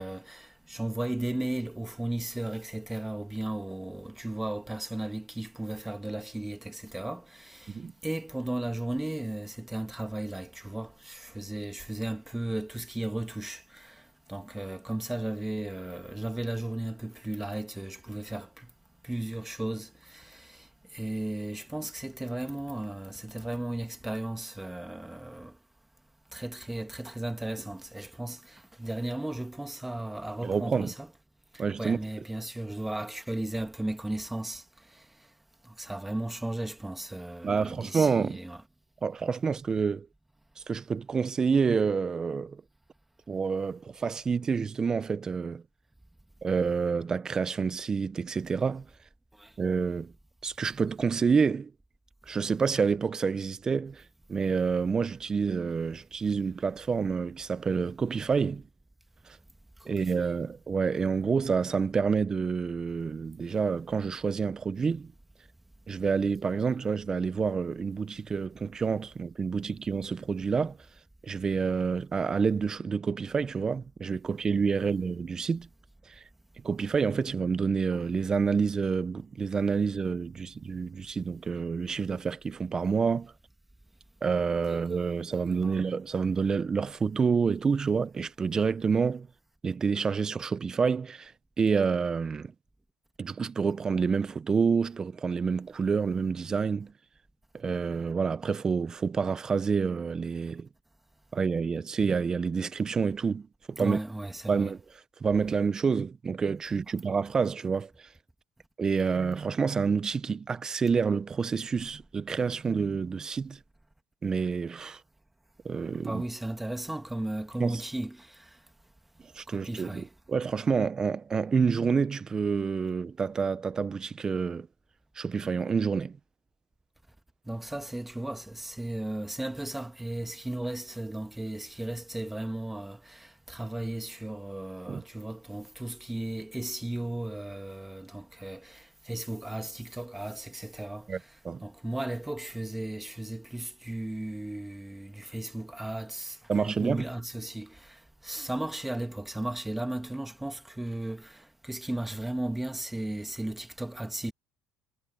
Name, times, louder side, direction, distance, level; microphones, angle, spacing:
voice 1, 0.0-18.7 19.0-25.6 26.3-31.1 31.5-35.3 35.6-38.6 49.3-49.5 59.8-60.1 84.7-85.0 85.6-85.8 103.8-104.7 116.0-118.6 119.5-120.1 127.4-154.3, right 1 dB, 10° right, 2.6 m, -35 dB
voice 2, 30.4-30.9 31.6-32.0 37.4-38.4 39.0-40.1 40.6-42.6 43.3-45.6 46.4-48.8 49.6-50.1 50.4-51.7 52.3-54.0 54.3-58.6 59.9-65.1 65.9-70.8 71.2-75.7 76.6-83.3 84.2-89.3 89.6-92.5 93.2-96.9 97.5-100.7 101.3-104.0 104.5-104.8 105.2-108.1 108.8-113.6 114.2-115.0 115.6-116.2 117.6-117.8 119.3-124.7 125.2-126.2 134.9-135.0 141.1-141.2 141.4-141.6 146.5-147.0, right 5 dB, 30° right, 1.2 m, -28 dB
supercardioid pair, 80°, 2 cm